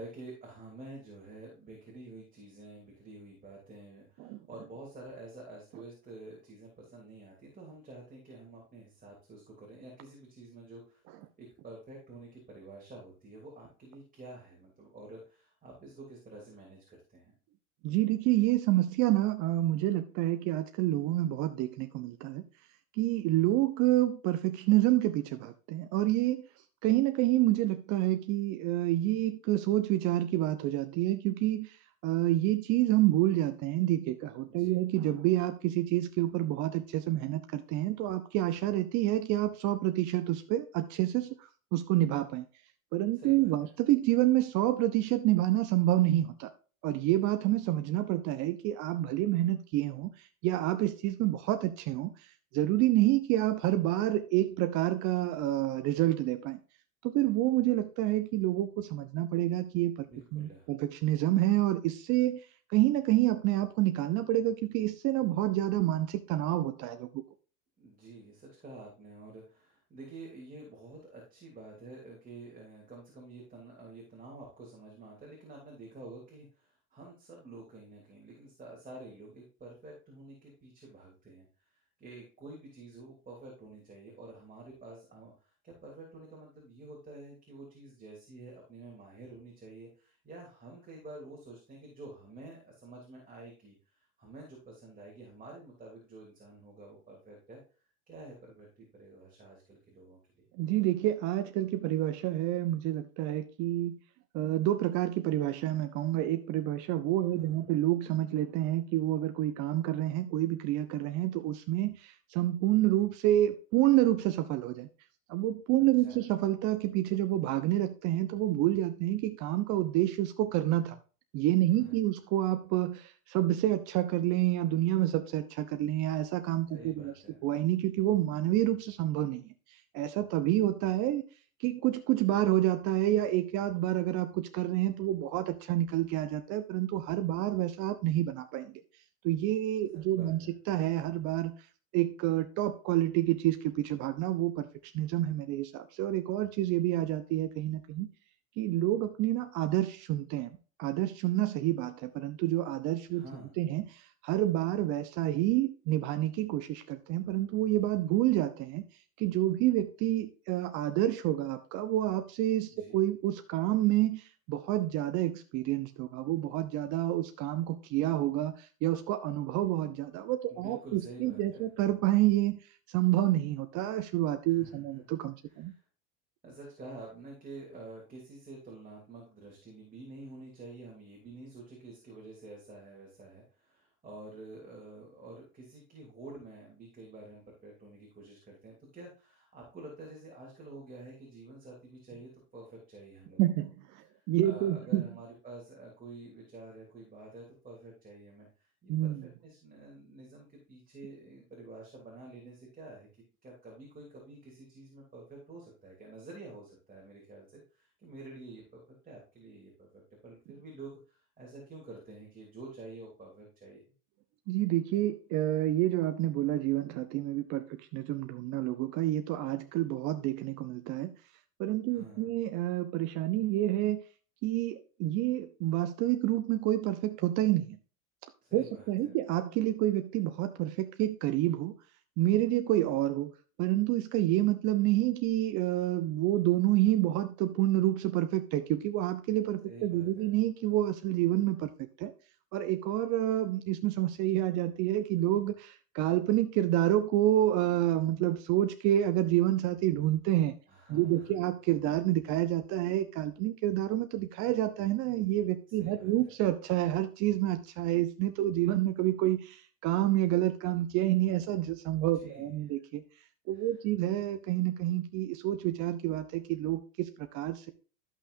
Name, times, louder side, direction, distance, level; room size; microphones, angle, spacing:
voice 1, 0.0-11.0 11.4-17.3 34.5-34.8 43.1-43.7 60.1-60.7 67.8-97.6 98.1-100.5 107.3-107.7 116.0-116.2 121.8-122.0 126.7-127.4 139.9-140.5 153.1-153.6 162.7-163.0 170.5-171.7 174.5-175.1 175.5-175.8 176.4-193.5 194.1-203.1 203.4-213.8 221.9-222.3 228.4-229.1 239.6-240.3 250.7-251.4 255.8-256.3 262.0-262.5 263.5-263.6, right 2 dB, 20° right, 3.1 m, -49 dB
voice 2, 17.8-22.4 23.0-26.4 26.8-42.4 42.9-46.5 46.8-50.1 50.4-52.1 52.5-56.6 57.0-60.1 60.3-67.2 100.6-104.0 104.3-114.9 115.3-121.0 121.3-127.1 127.4-131.2 131.6-138.7 139.2-140.4 140.7-141.5 141.9-144.7 144.9-148.1 148.6-150.5 150.8-153.2 153.6-158.8 159.2-172.6 172.9-175.7 193.4-195.0 198.9-199.2 214.5-221.2 221.6-224.0 224.4-227.8 228.5-231.8 232.2-233.3 233.6-242.1 242.5-250.6 250.9-263.0 263.5-267.7, right 15 dB, 45° right, 0.8 m, -28 dB
13.0 x 6.1 x 2.6 m
hypercardioid pair, 110°, 40 cm